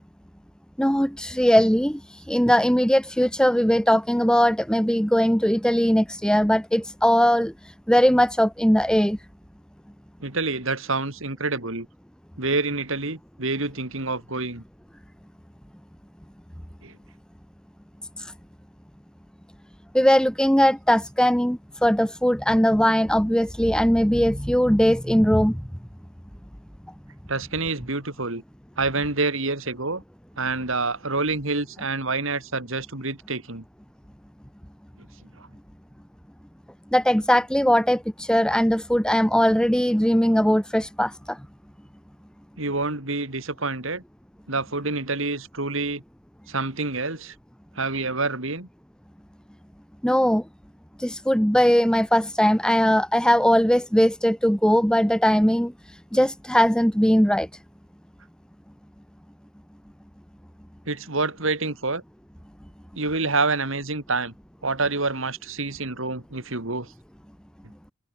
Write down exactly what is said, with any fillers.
Not really. In the immediate future, we were talking about maybe going to Italy next year, but it's all very much up in the air. Italy, that sounds incredible. Where in Italy were you thinking of going? We were looking at Tuscany for the food and the wine, obviously, and maybe a few days in Rome. Tuscany is beautiful. I went there years ago, and the rolling hills and vineyards are just breathtaking. That's exactly what I picture, and the food I am already dreaming about fresh pasta. You won't be disappointed. The food in Italy is truly something else. Have you ever been? No, this would be my first time. I, uh, I have always wasted to go, but the timing just hasn't been right. It's worth waiting for. You will have an amazing time. What are your must sees in Rome if you go?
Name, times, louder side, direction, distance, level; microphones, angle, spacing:
voice 1, 0.8-9.2 18.2-18.3 19.9-25.6 36.9-41.4 50.0-50.4 51.0-57.5, equal, 5° left, 1.7 m, -20 dB
voice 2, 10.2-11.9 12.4-14.6 16.8-16.9 27.3-28.4 28.8-30.0 30.4-33.6 35.4-35.5 42.6-44.0 44.5-46.0 46.5-47.3 47.7-48.7 56.1-56.2 60.9-62.0 62.9-64.3 64.6-66.9, right 3 dB, 70° right, 3.3 m, -27 dB
head